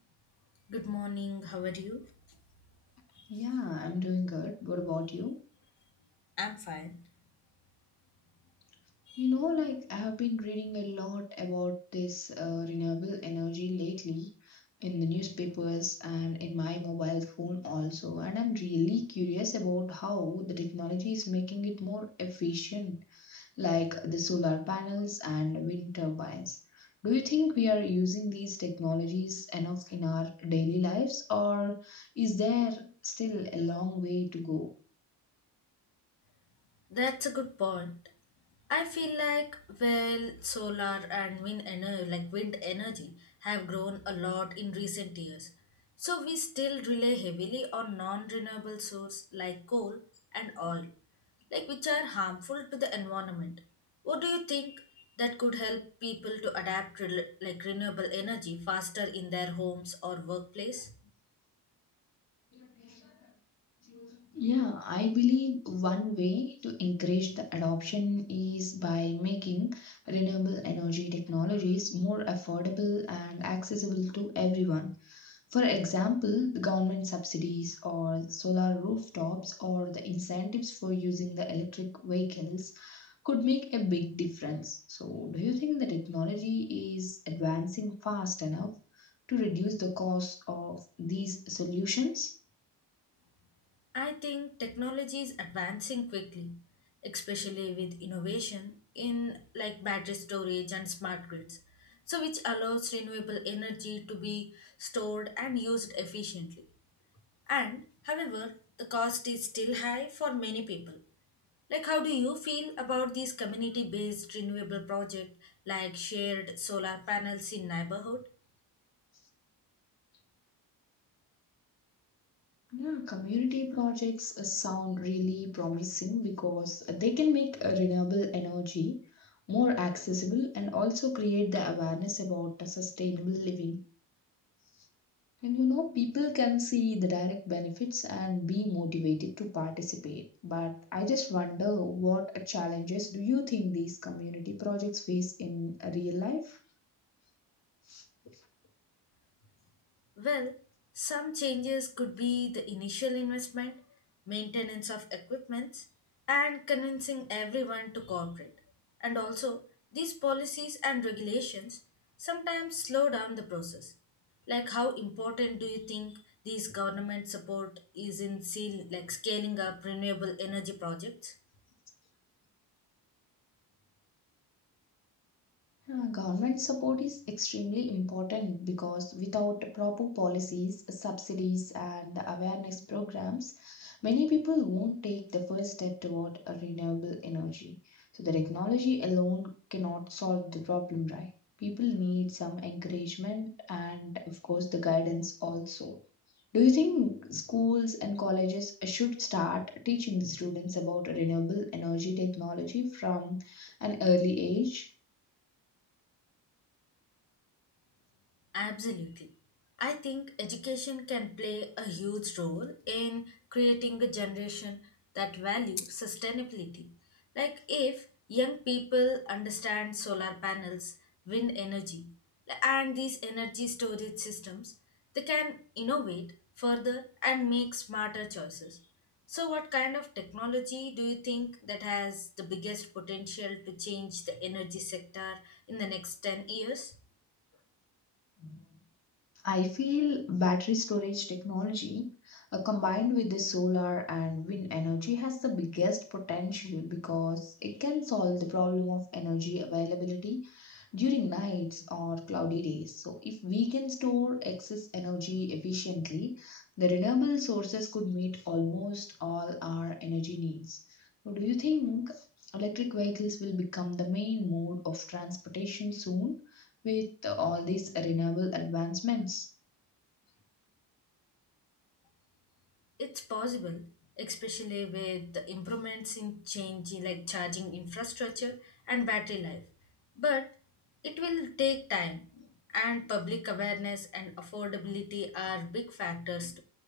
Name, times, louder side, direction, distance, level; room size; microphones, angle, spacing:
voice 1, 0.7-2.0 3.2-3.3 6.4-7.0 9.1-9.2 36.9-37.9 38.7-45.5 46.0-50.0 50.3-50.9 51.5-53.6 54.0-54.8 55.2-60.9 93.9-96.6 97.0-106.5 107.5-108.5 108.8-111.0 111.7-118.2 150.2-150.5 151.0-153.8 154.3-155.8 156.3-158.5 159.0-159.6 159.9-161.8 162.2-163.9 164.5-171.3 208.5-209.3 209.8-214.8 215.1-216.9 217.4-220.9 221.3-222.1 222.5-224.7 225.1-226.3 226.6-228.8 229.3-236.9 273.0-273.9 274.2-279.6 280.2-280.5 281.0-282.5 282.7-286.6, left 4 dB, 70° left, 2.0 m, -34 dB
voice 2, 3.3-5.4 9.2-34.7 62.6-63.1 63.9-88.7 89.0-92.4 122.7-133.8 135.4-146.6 147.9-148.0 175.9-191.3 191.6-196.0 196.5-204.9 238.4-238.6 239.4-260.8 261.3-262.2 262.5-269.5, left 5 dB, 40° left, 1.8 m, -32 dB
8.1 x 5.0 x 6.9 m
cardioid pair, 120°, 41 cm